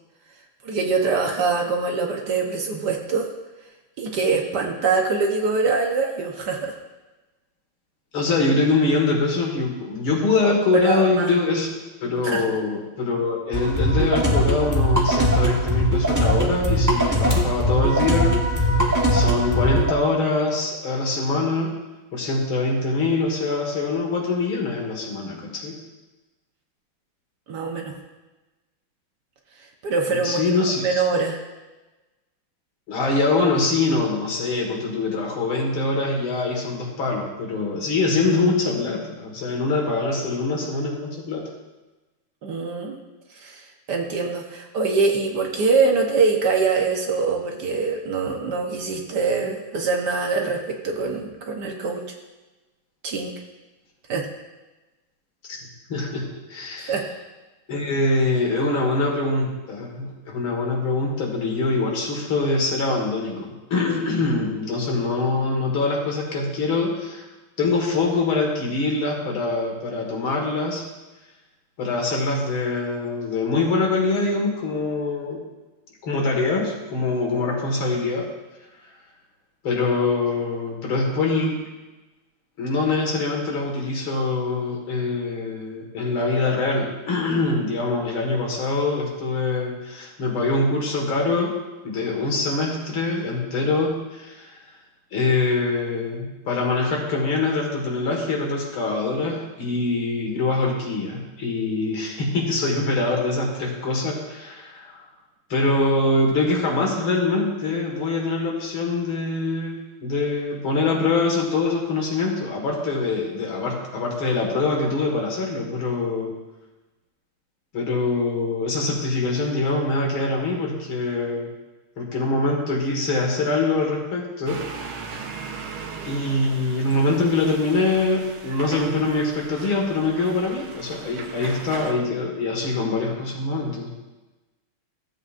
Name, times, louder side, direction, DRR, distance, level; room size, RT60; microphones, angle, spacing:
voice 1, 0.6-3.3 4.0-6.8 10.4-11.3 12.2-12.4 27.5-27.9 29.8-31.4 42.4-43.0 43.3-52.0 53.0-53.3 54.1-54.3 56.9-57.0, right 4 dB, 60° right, 2 dB, 1.4 m, -24 dB
voice 2, 8.1-11.7 12.0-18.8 19.1-21.8 22.1-25.8 30.2-31.0 32.9-41.5 55.5-57.0 57.7-67.3 67.6-70.9 71.8-75.5 76.0-78.3 79.6-81.7 82.6-94.5 95.1-105.0 105.5-116.3 117.7-121.5 122.0-124.7 126.1-133.9, left 3 dB, 75° left, -1 dB, 2.6 m, -24 dB
sound 1, 13.5-19.9, equal, 15° right, 0.6 m, -20 dB
sound 2, 124.5-131.9, right 5 dB, 85° right, 1.8 m, -38 dB
15.0 x 7.9 x 2.5 m, 1.1 s
omnidirectional pair, 2.3 m